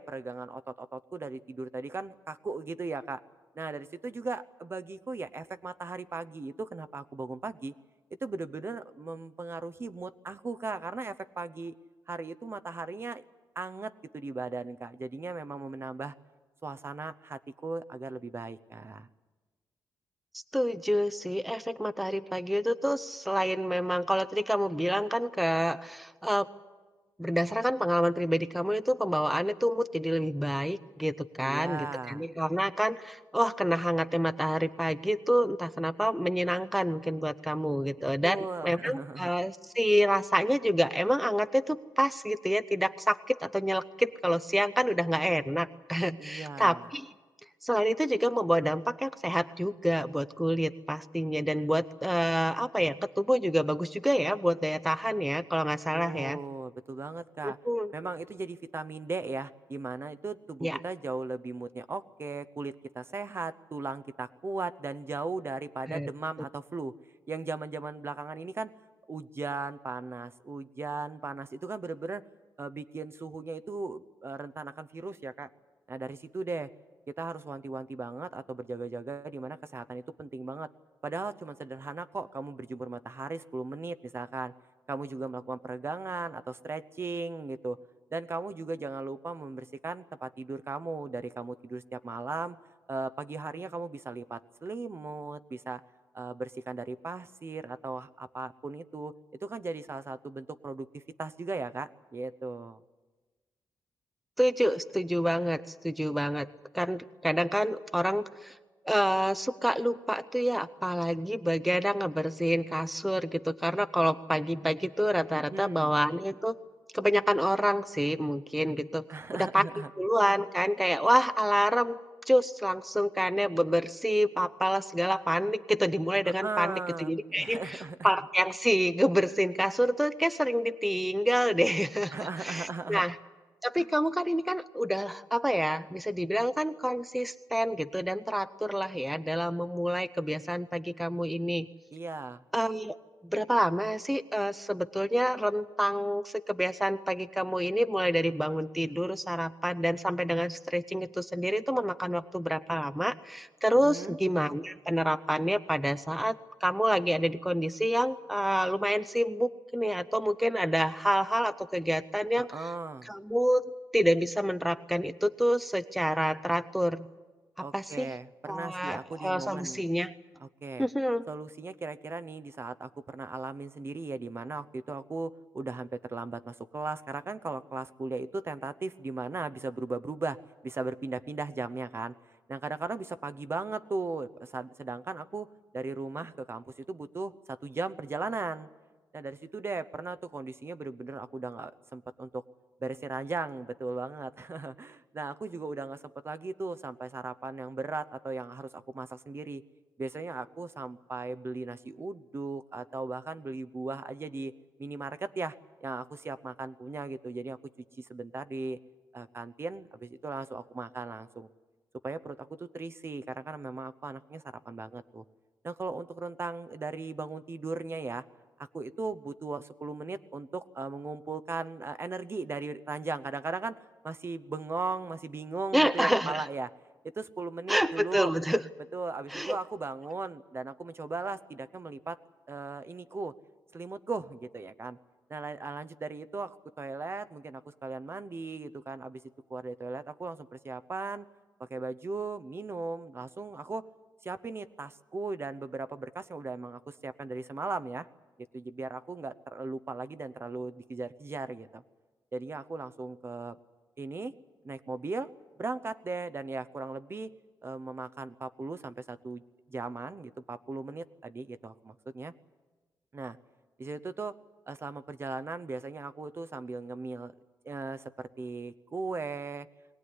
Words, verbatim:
peregangan otot-ototku dari tidur tadi kan kaku gitu ya, Kak. Nah dari situ juga bagiku ya efek matahari pagi itu kenapa aku bangun pagi, itu bener-bener mempengaruhi mood aku, Kak. Karena efek pagi hari itu mataharinya anget gitu di badan, Kak. Jadinya memang menambah suasana hatiku agar lebih baik, Kak. Setuju sih, efek matahari pagi itu tuh selain memang kalau tadi kamu bilang kan ke eee, berdasarkan pengalaman pribadi kamu itu pembawaannya tuh mood jadi lebih baik gitu kan Iya, gitu kan ya, karena kan, wah kena hangatnya matahari pagi tuh entah kenapa menyenangkan mungkin buat kamu gitu dan betul. memang, eee, si rasanya juga emang hangatnya tuh pas gitu ya, tidak sakit atau nyelekit kalau siang kan udah nggak enak. Iya, Tapi selain itu juga membawa dampak yang sehat juga buat kulit pastinya dan buat, eee, apa ya, ke tubuh juga bagus juga ya buat daya tahan ya kalau nggak salah ya? betul, betul banget, Kak. Mhm, Memang itu jadi vitamin D ya, di mana itu tubuh ya, kita jauh lebih mood-nya oke, kulit kita sehat, tulang kita kuat, dan jauh daripada demam betul. atau flu. Yang zaman-zaman belakangan ini kan hujan, panas, hujan, panas, itu kan bener-bener, eee, bikin suhunya itu, eee, rentan akan virus ya, Kak. Nah dari situ deh, kita harus wanti-wanti banget atau berjaga-jaga di mana kesehatan itu penting banget. Padahal cuma sederhana kok kamu berjemur matahari sepuluh menit misalkan. Kamu juga melakukan peregangan atau stretching gitu. Dan kamu juga jangan lupa membersihkan tempat tidur kamu. Dari kamu tidur setiap malam, eee, pagi harinya kamu bisa lipat selimut, bisa, eee, bersihkan dari pasir atau apapun itu. Itu kan jadi salah satu bentuk produktivitas juga ya, Kak, gitu. Setuju setuju banget setuju banget. Kan kadang kan orang Eee, suka lupa tuh ya, apalagi bagian yang ngebersihin kasur gitu, karena kalau pagi-pagi tuh rata-rata Mhm. bawaannya tuh kebanyakan orang sih mungkin gitu, udah pagi duluan kan kayak, wah alarm, cus langsung kan ya bebersih, apalah segala, panik gitu, dimulai dengan panik gitu. Heeh. Jadi kayaknya part yang si ngebersihin kasur tuh kayak sering ditinggal deh. Nah, tapi kamu kan ini kan udah, apa ya, bisa dibilang kan konsisten gitu dan teratur lah ya dalam memulai kebiasaan pagi kamu ini. Iya. Eee, berapa lama sih, eee, sebetulnya rentang si kebiasaan pagi kamu ini mulai dari bangun tidur, sarapan, dan sampai dengan stretching itu sendiri itu memakan waktu berapa lama? Terus Mhm. gimana penerapannya pada saat kamu lagi ada di kondisi yang, eee, lumayan sibuk nih atau mungkin ada hal-hal atau kegiatan yang Heeh. kamu tidak bisa menerapkan itu tuh secara teratur. Apa sih, Oke, pernah sih eee aku di eee, momen solusinya? oke, Mhm. solusinya kira-kira nih di saat aku pernah alamin sendiri ya, di mana waktu itu aku udah hampir terlambat masuk kelas. Karena kan kalau kelas kuliah itu tentatif di mana bisa berubah-berubah, bisa berpindah-pindah jamnya kan. Nah kadang-kadang bisa pagi banget tuh, sad sedangkan aku dari rumah ke kampus itu butuh satu jam perjalanan. Nah dari situ deh pernah tuh kondisinya bener-bener aku udah nggak sempet untuk beresin ranjang, betul banget. Nah, aku juga udah nggak sempet lagi tuh sampai sarapan yang berat atau yang harus aku masak sendiri. Biasanya aku sampai beli nasi uduk atau bahkan beli buah aja di minimarket ya, yang aku siap makan punya gitu. Jadi aku cuci sebentar di eh, kantin, habis itu langsung aku makan langsung. Supaya perut aku tuh terisi, karena kan memang aku anaknya sarapan banget tuh. Nah, kalau untuk rentang dari bangun tidurnya ya, aku itu butuh sepuluh menit untuk eh, mengumpulkan eh, energi dari ranjang. Kadang-kadang kan masih bengong, masih bingung gitu ya kepala ya. Itu sepuluh menit Betul dulu, betul. betul, abis itu aku bangun dan aku mencobalah setidaknya melipat, eee, iniku, selimutku gitu ya kan. Nah la eee, lanjut dari itu aku ke toilet, mungkin aku sekalian mandi gitu kan, abis itu keluar dari toilet aku langsung persiapan, pakai baju, minum, langsung aku siapin nih tasku dan beberapa berkas yang udah emang aku siapkan dari semalam ya, gitu. Biar aku nggak terlupa lagi dan terlalu dikejar-kejar gitu. Jadinya aku langsung ke ini, naik mobil, berangkat deh dan ya kurang lebih, eee, memakan empat puluh sampai satu jaman gitu, empat puluh menit tadi gitu aku maksudnya. Nah, di situ tuh, eee, selama perjalanan biasanya aku tuh sambil ngemil, eee, seperti kue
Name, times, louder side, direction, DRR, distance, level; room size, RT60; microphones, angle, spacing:
voice 1, 0.0-3.2 3.5-7.7 8.2-11.7 12.1-13.2 13.6-16.1 16.6-19.1 31.4-32.3 38.2-39.3 46.2-46.8 55.9-57.6 57.9-66.9 67.3-68.7 69.1-72.2 72.6-75.5 75.9-76.7 77.2-80.7 81.0-84.5 84.9-87.8 88.1-92.6 92.9-95.8 96.1-99.1 99.4-102.8 115.3-115.9 119.1-119.9 126.2-128.1 132.1-133.0 133.8-133.9 141.9-142.4 153.7-154.2 162.4-163.1 167.6-169.8 170.4-170.9 171.3-180.4 180.6-182.1 182.5-185.5 185.7-188.7 189.1-192.4 192.8-199.6 200.0-204.5 204.8-205.5 205.8-207.6 208.0-208.8 209.1-211.5 212.0-215.2 215.6-218.2 218.7-226.7 227.2-228.3 228.9-232.2 232.5-233.3 233.7-235.0 235.3-239.2 239.5-241.3 241.6-243.9 244.2-248.1 248.5-251.8 252.3-253.6 254.0-254.3 254.6-255.3 255.6-257.3 257.6-259.4 259.7-262.3 263.1-263.4 263.8-264.4 264.7-267.3 267.6-269.7, right 3 dB, 35° right, 13 dB, 0.8 m, -37 dB
voice 2, 20.3-26.5 27.2-47.1 47.6-56.4 57.4-57.9 60.6-60.8 65.9-66.1 104.4-106.5 106.7-108.5 108.8-116.5 116.9-119.0 119.4-119.7 120.0-122.0 122.3-133.2 133.6-141.7 142.5-143.0 143.2-162.5 163.1-167.0 167.7-168.1 168.5-170.1 170.8-171.3 225.7-226.4 227.7-228.6 229.3-229.6, equal, ahead, 13 dB, 0.6 m, -28 dB
22.0 x 18.0 x 9.7 m, 1.2 s
cardioid pair, 100°, 7 cm